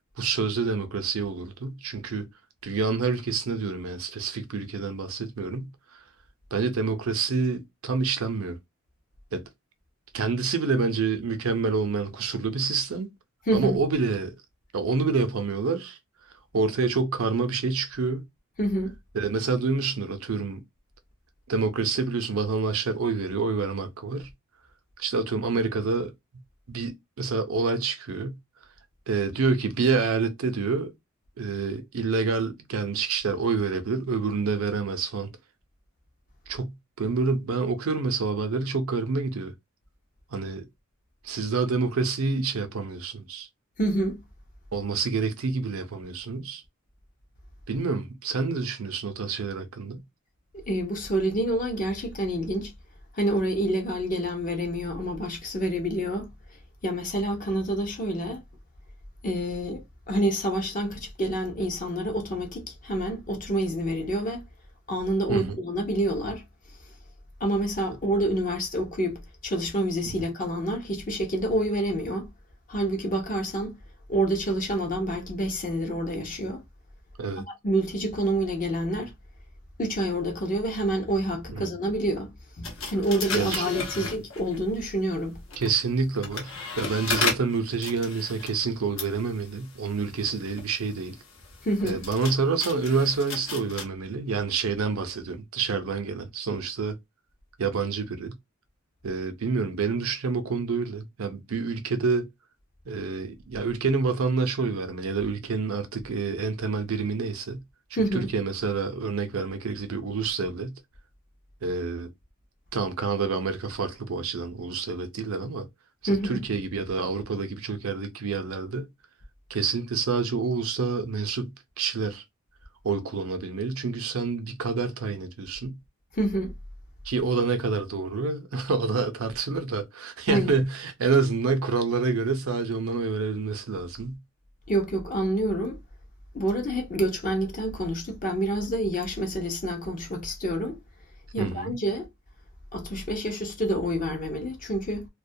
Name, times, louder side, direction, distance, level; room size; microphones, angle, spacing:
voice 1, 0.2-2.3 2.6-5.7 6.5-8.6 9.3-9.4 10.1-13.1 13.5-14.3 14.7-16.0 16.5-18.3 19.1-20.6 21.5-24.3 25.0-26.1 26.7-28.4 29.1-30.9 31.4-35.3 36.5-39.5 40.3-40.7 41.2-43.5 44.7-46.6 47.7-50.0 65.3-65.5 70.0-70.2 77.2-77.4 81.5-81.7 83.3-83.6 84.0-84.1 85.6-91.1 91.8-96.9 97.6-98.3 99.0-102.3 102.9-107.6 107.9-110.8 111.6-112.1 112.7-115.7 116.0-118.9 119.5-122.2 122.8-125.8 127.0-134.2 141.4-141.8, right 4 dB, 85° right, 0.5 m, -27 dB
voice 2, 13.5-13.8 18.6-18.9 43.8-44.2 50.5-52.7 53.1-56.3 56.8-58.4 59.2-59.8 60.1-64.4 64.9-66.4 67.4-72.3 72.7-73.7 74.1-76.6 77.5-79.1 79.8-85.4 91.6-92.0 108.0-108.3 116.1-116.4 126.1-126.5 130.3-130.6 134.7-135.8 136.3-140.8 141.3-142.1 142.7-145.1, right 1 dB, 40° left, 0.5 m, -27 dB
sound 1, 82.6-84.7 85.3-93.8, left 4 dB, 65° left, 0.8 m, -34 dB
2.3 x 2.1 x 2.6 m
head